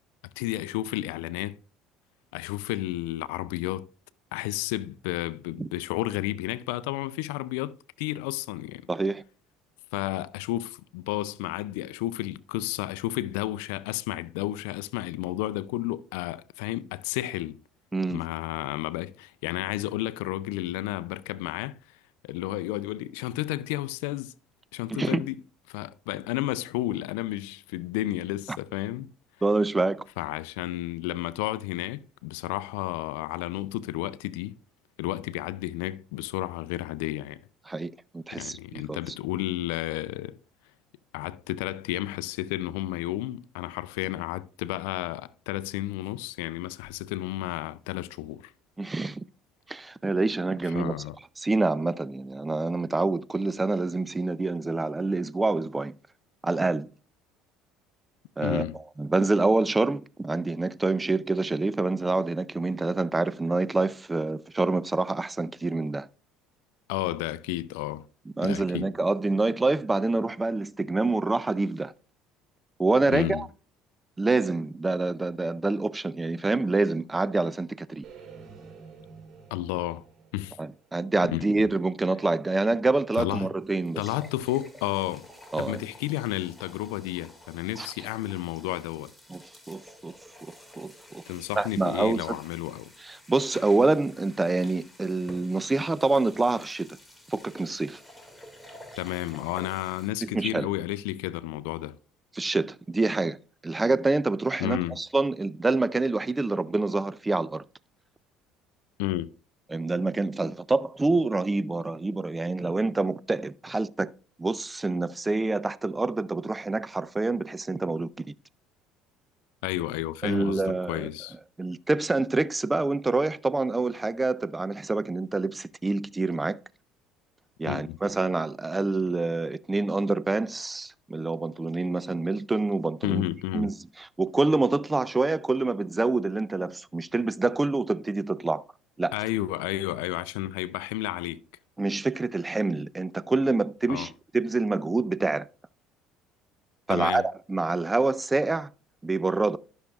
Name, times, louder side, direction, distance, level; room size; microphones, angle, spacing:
voice 1, 0.4-1.5 2.3-3.9 4.3-8.9 9.9-17.6 18.1-21.8 22.2-24.3 24.7-25.3 25.7-29.1 30.2-34.6 35.0-37.4 38.3-40.4 41.1-48.5 50.8-51.1 58.4-58.8 66.9-68.1 68.4-68.9 73.1-73.4 79.5-80.0 80.3-80.6 81.3-81.5 83.2-83.5 84.0-85.3 85.6-89.1 91.3-92.9 99.0-102.0 104.6-105.0 109.0-109.3 119.6-121.4 127.7-128.0 133.0-133.7 139.1-141.4 143.9-144.1 146.9-147.2, left 16 dB, 80° left, 0.4 m, -32 dB
voice 2, 8.9-9.2 17.9-18.2 24.9-25.3 29.4-30.1 37.7-39.1 48.8-49.2 49.7-51.0 51.4-55.9 56.4-56.9 58.4-58.7 59.0-66.1 68.4-71.9 72.8-73.5 74.2-78.0 80.6-84.1 85.5-85.8 87.8-87.9 89.3-90.1 90.4-91.2 91.6-92.4 93.0-96.9 97.3-98.0 100.2-100.7 102.4-107.6 109.7-114.1 114.4-118.3 120.2-121.1 121.6-126.6 127.6-133.2 133.5-133.8 134.2-138.6 139.0-139.1 141.8-145.5 146.9-148.7 149.0-149.6, right 3 dB, 15° right, 0.4 m, -26 dB
sound 1, 78.0-82.1, right 5 dB, 50° right, 3.2 m, -50 dB
Washing Face in Bathroom Sink Stereo, 83.7-100.1, left 1 dB, 5° left, 2.1 m, -51 dB
13.0 x 6.4 x 2.4 m
hypercardioid pair, 75°, 0 cm